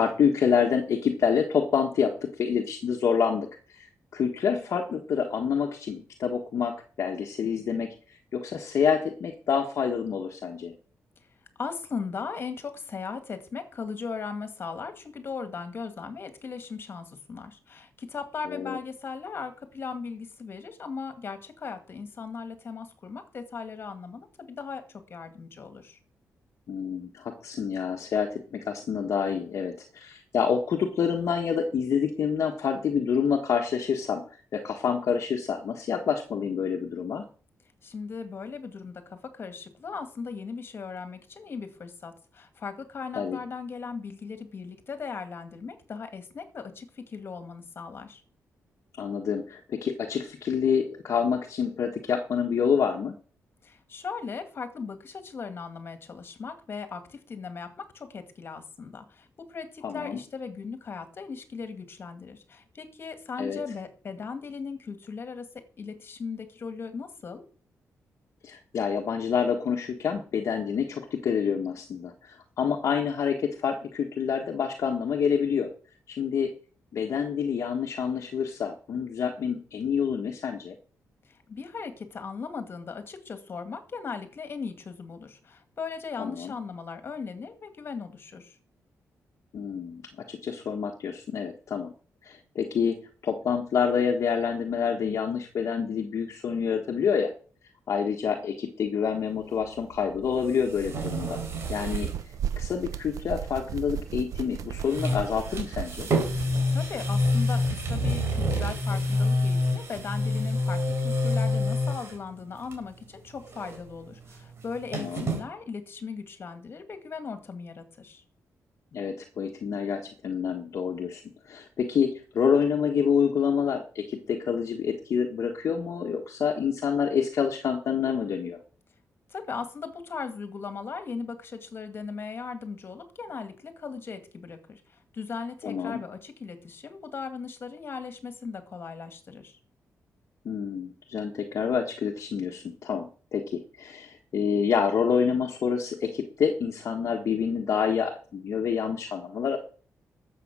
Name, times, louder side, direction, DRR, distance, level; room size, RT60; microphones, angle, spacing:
voice 1, 0.0-3.9 4.1-10.7 18.5-18.8 26.7-34.2 34.5-37.3 43.1-43.4 49.0-53.1 59.8-60.2 63.4-63.6 68.4-75.7 76.1-76.5 76.9-80.7 86.2-86.5 89.5-90.0 90.3-91.9 92.2-97.3 97.9-101.4 101.7-102.1 102.6-106.1 114.9-115.3 118.9-128.6 135.6-136.0 140.4-149.6, left 7 dB, 60° left, 2 dB, 1.4 m, -27 dB
voice 2, 11.6-26.0 37.8-48.2 53.6-67.4 81.3-88.6 106.7-118.2 129.3-139.6, left 5 dB, 45° left, 8 dB, 2.2 m, -38 dB
sound 1, 99.4-106.6, right 9 dB, 80° right, 0.8 m, -36 dB
sound 2, 100.2-102.2 102.5-102.6 104.3-104.6 104.8-112.2 112.6-113.0 113.3-115.4, left 1 dB, 50° right, 4.4 m, -28 dB
12.5 x 7.8 x 6.2 m, 0.41 s
wide cardioid pair, 135°, 6 cm